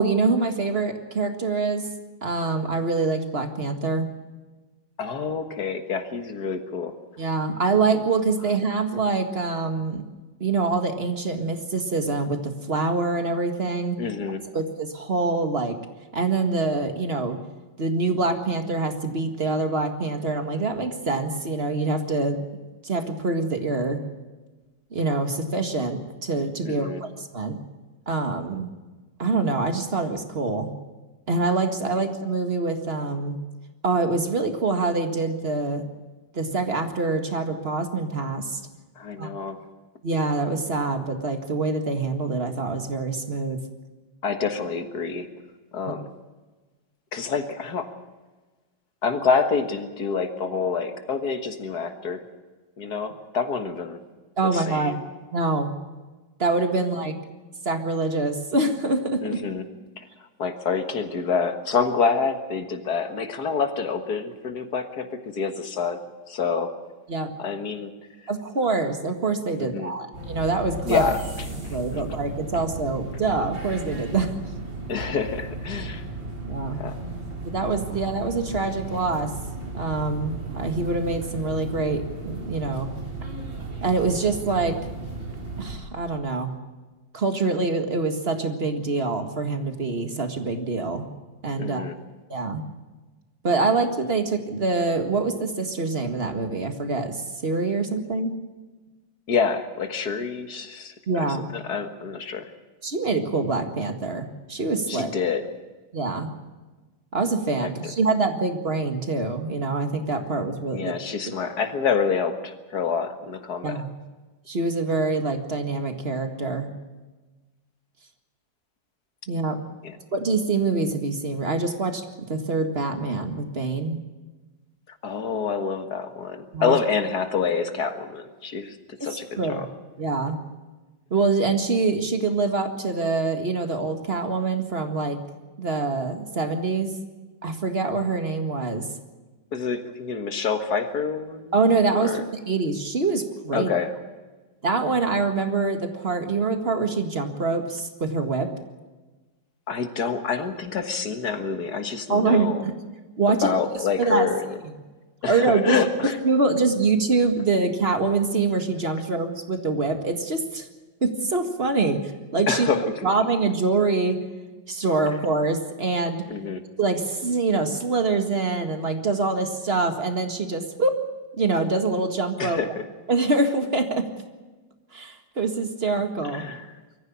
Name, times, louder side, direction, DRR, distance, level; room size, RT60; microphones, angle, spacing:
voice 1, 0.0-1.9 2.2-4.1 7.2-10.0 10.4-14.0 14.5-15.8 16.1-17.4 17.8-22.4 22.8-24.1 24.9-27.1 27.3-27.6 28.1-28.7 29.2-30.8 31.3-33.4 33.8-35.9 36.3-38.6 39.2-39.3 40.0-43.6 45.9-46.0 54.4-55.0 55.3-55.7 56.4-57.1 57.7-59.4 67.1-67.3 68.3-71.0 71.7-74.3 76.5-76.9 77.4-79.3 79.7-83.0 83.8-84.8 85.6-86.5 87.1-91.1 91.4-91.9 92.3-92.6 93.4-98.3 101.1-101.5 102.8-105.1 105.9-106.3 107.1-111.0 111.3-111.4 113.6-114.0 114.5-116.7 119.3-119.6 120.1-124.0 126.5-126.7 129.0-129.7 130.0-130.4 131.1-135.2 135.6-136.9 137.4-138.9 141.5-143.7 144.6-148.5 152.1-152.7 153.2-153.5 154.0-154.3 154.6-154.7 155.3-155.8 156.2-160.7 161.0-162.7 163.0-164.2 164.7-166.2 166.8-171.0 171.3-172.7 173.1-174.1 174.9-176.5, right 3 dB, 35° right, 6 dB, 2.0 m, -25 dB
voice 2, 5.0-6.9 14.0-14.4 26.6-27.0 39.0-39.6 44.2-45.3 45.7-46.1 47.1-47.9 49.0-52.2 52.8-54.0 54.5-55.0 59.2-59.6 60.0-60.1 60.4-66.0 66.3-66.7 67.4-67.9 69.6-69.9 70.8-71.2 71.9-72.0 74.9-76.0 76.8-77.0 91.6-91.9 99.3-101.3 101.5-102.5 104.9-105.5 107.6-107.7 110.7-113.8 119.8-120.0 125.0-128.8 129.0-129.7 139.5-141.5 141.9-142.2 143.5-143.9 149.7-152.6 153.3-154.4 155.2-156.2 162.5-162.8 166.3-166.6 172.4-172.8 176.3-176.7, left 5 dB, 60° left, 7 dB, 2.0 m, -27 dB
sound 1, 70.1-85.7, right 2 dB, 90° right, 5.2 m, -35 dB
23.0 x 14.5 x 8.7 m, 1.2 s
omnidirectional pair, 2.0 m